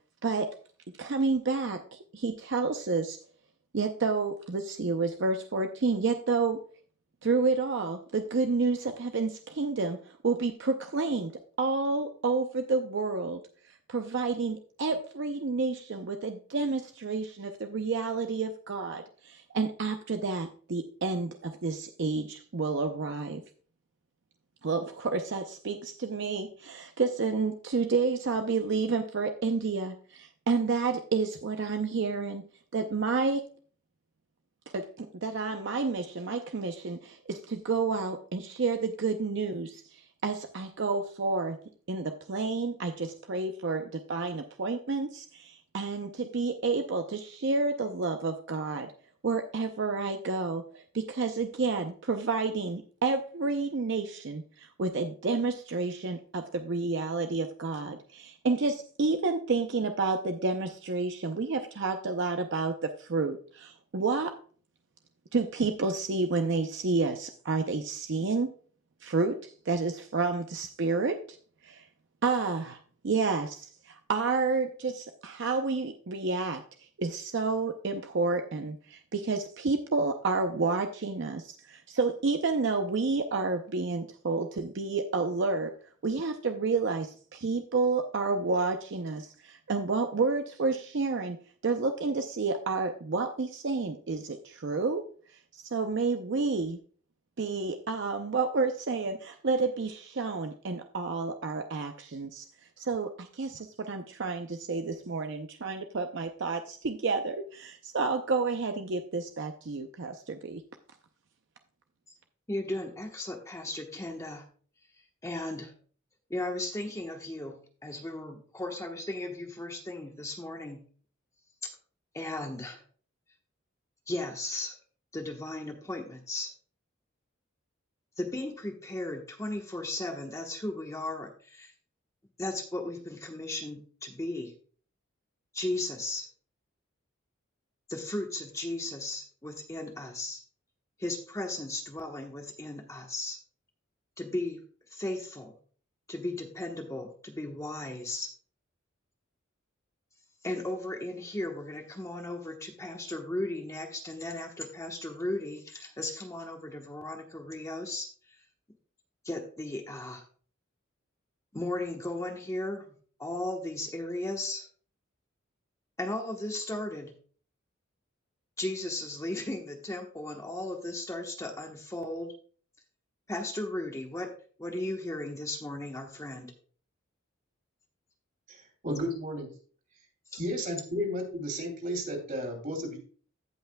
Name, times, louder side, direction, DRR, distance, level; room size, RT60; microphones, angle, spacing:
voice 1, 0.2-0.5 1.0-3.2 3.7-6.6 7.2-11.3 11.6-13.4 13.7-23.4 24.6-32.4 32.7-33.5 34.7-41.6 41.9-48.9 49.2-64.4 65.3-68.5 69.0-71.4 71.6-71.8 72.2-72.8 73.0-76.6 77.0-85.7 86.0-91.4 91.6-95.1 95.5-96.8 97.4-102.5 102.8-110.6, right 4 dB, 60° right, 6 dB, 0.6 m, -30 dB
voice 2, 112.5-114.5 115.2-115.7 116.3-120.8 122.1-122.8 124.1-124.8 125.1-126.5 128.2-131.7 132.4-134.5 135.5-136.3 137.9-140.4 141.0-143.4 144.2-144.6 144.9-145.5 146.1-148.3 150.4-158.1 159.2-160.2 161.5-164.6 166.0-167.1 168.6-172.3 173.3-174.3 174.6-176.5 180.3-180.4, left 2 dB, 15° left, 2 dB, 1.1 m, -36 dB
voice 3, 178.5-179.5 180.4-183.0, equal, 40° right, 2 dB, 2.8 m, -33 dB
16.5 x 5.7 x 2.2 m, 0.43 s
head